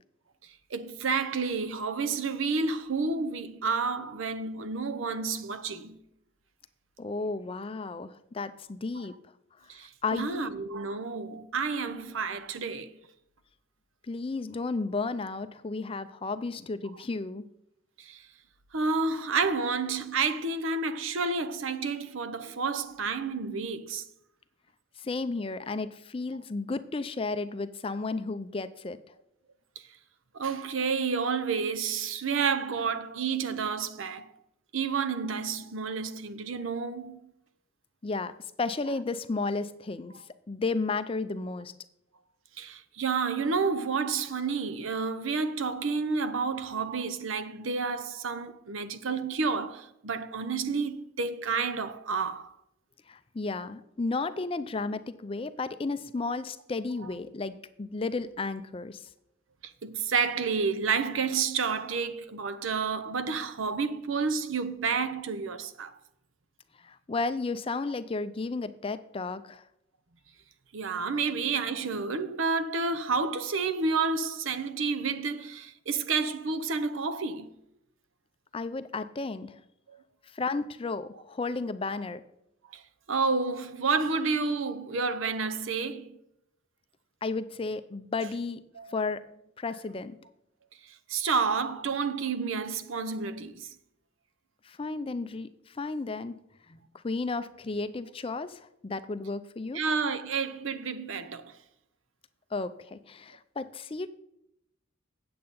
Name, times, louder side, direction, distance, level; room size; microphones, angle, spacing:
voice 1, 0.7-6.0 9.7-12.9 18.0-18.2 18.7-24.1 30.3-34.3 34.7-37.2 42.6-52.5 59.8-66.0 70.7-77.5 79.9-80.0 82.7-82.8 83.1-86.2 88.8-88.9 90.8-93.7 99.7-101.5, right 4 dB, 80° right, 0.8 m, -30 dB
voice 2, 7.0-9.2 10.0-10.5 14.1-17.5 25.0-29.0 38.0-38.3 38.6-41.7 53.1-59.1 66.8-69.6 78.5-79.6 80.3-82.2 87.2-88.6 88.9-89.2 89.6-90.1 94.6-96.4 96.7-99.8 102.5-104.1, left 3 dB, 25° left, 0.4 m, -33 dB
8.8 x 7.7 x 5.5 m
head